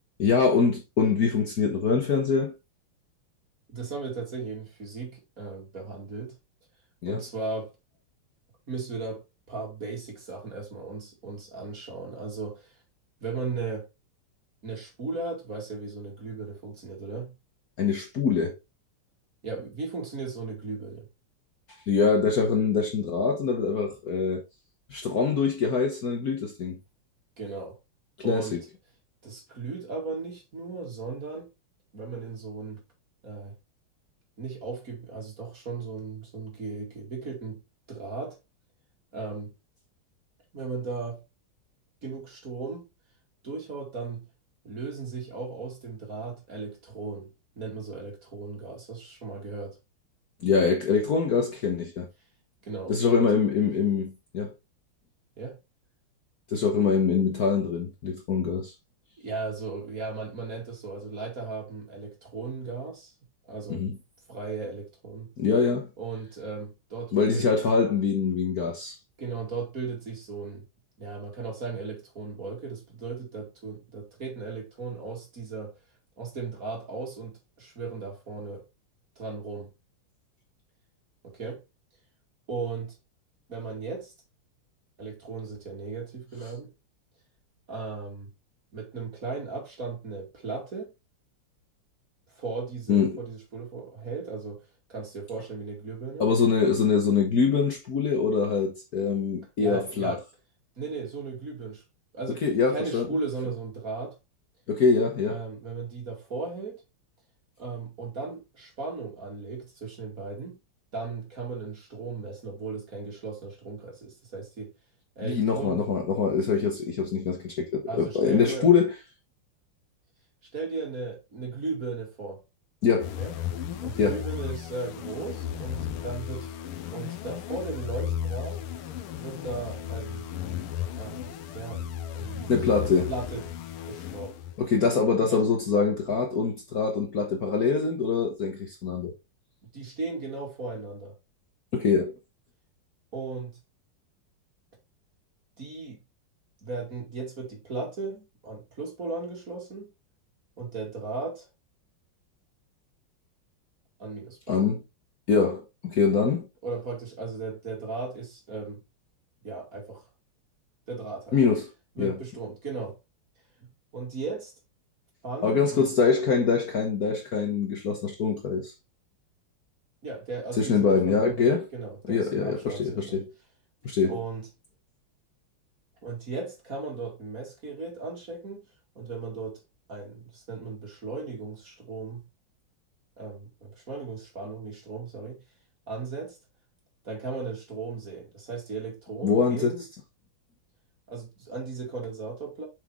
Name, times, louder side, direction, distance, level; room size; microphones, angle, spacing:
voice 1, 0.2-2.5 7.0-7.2 17.8-18.6 21.9-24.4 24.9-26.8 28.2-28.6 50.4-52.1 52.9-54.5 56.5-58.7 63.7-64.0 65.4-65.9 67.1-69.0 92.9-93.2 96.2-100.1 102.4-103.1 104.7-105.4 115.2-118.9 122.8-123.1 124.0-124.2 132.5-133.1 134.6-139.1 141.7-142.2 154.5-154.8 155.3-156.5 161.3-161.6 162.0-162.1 165.4-168.7 170.6-171.7 172.1-173.3 173.8-174.2 189.2-189.7, left 5 dB, 50° left, 1.3 m, -24 dB
voice 2, 3.7-6.3 7.1-7.7 8.7-12.7 13.2-13.9 14.6-17.3 19.4-21.1 27.4-27.8 28.2-28.6 29.2-31.5 31.9-32.8 33.2-33.5 34.4-37.6 37.9-38.4 39.1-39.5 40.5-41.2 42.0-42.8 43.4-44.3 44.6-49.8 52.6-53.3 55.4-55.6 59.2-63.1 63.4-63.8 64.3-65.3 66.0-67.5 69.2-70.6 71.0-75.7 76.2-78.7 79.2-79.7 81.2-81.6 82.5-82.9 83.5-84.1 85.0-86.7 87.7-88.3 88.7-90.9 92.3-94.6 94.9-96.3 99.6-100.2 100.8-101.8 102.1-104.1 105.3-106.8 107.6-110.6 110.9-114.7 115.2-115.8 117.9-118.7 120.5-122.4 123.2-123.3 123.8-126.6 126.9-128.6 129.2-130.3 131.0-133.4 133.9-134.4 135.2-135.4 139.7-141.1 143.1-143.6 145.6-146.0 146.6-149.9 150.6-151.5 154.0-154.6 156.6-158.8 159.4-160.0 160.9-161.4 162.0-163.0 163.9-164.5 165.2-165.9 170.0-173.2 174.1-174.5 176.0-178.6 179.0-179.6 179.9-182.3 183.2-185.4 185.9-186.4 187.0-189.8 191.1-192.7, right 4 dB, 40° right, 2.7 m, -36 dB
sound 1, 123.0-134.8, left 10 dB, 90° left, 1.6 m, -35 dB
7.5 x 5.0 x 3.0 m
omnidirectional pair, 2.4 m